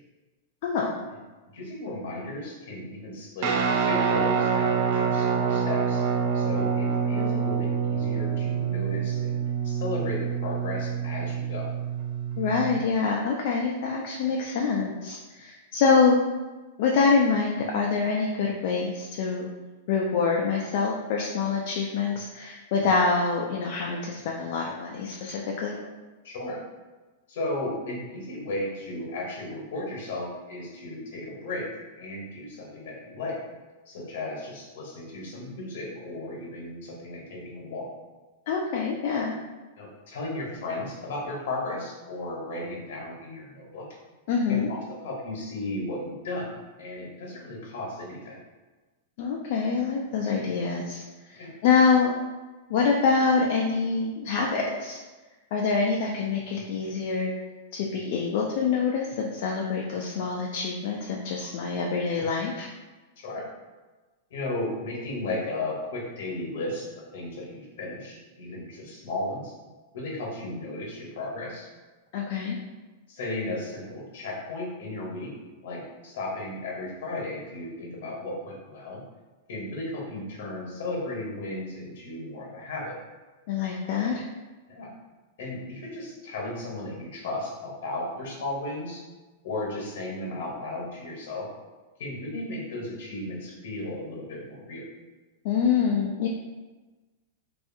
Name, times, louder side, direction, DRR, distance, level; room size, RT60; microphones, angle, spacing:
voice 1, 1.5-6.0 6.3-9.4 9.6-11.7 25.8-25.9 26.2-26.6 27.3-31.7 32.0-33.4 33.9-37.9 39.8-43.9 44.5-48.4 51.3-51.5 63.2-63.4 64.3-66.9 67.1-69.5 69.9-71.7 73.1-75.3 75.6-79.0 79.5-82.9 84.7-84.9 85.4-89.0 89.4-91.5 92.0-94.8, left 2 dB, 70° left, -2 dB, 0.9 m, -35 dB
Guitar, 3.4-12.8, right 6 dB, 45° right, 0.3 m, -26 dB
voice 2, 12.4-16.2 16.8-19.5 19.9-25.8 38.5-39.3 44.3-44.7 49.2-51.0 51.3-52.1 52.7-55.0 55.5-57.3 57.7-62.7 72.1-72.6 83.5-84.2 95.4-96.3, left 5 dB, 50° left, -1 dB, 0.3 m, -25 dB
2.6 x 2.3 x 2.5 m, 1.2 s
supercardioid pair, 155°, 0 cm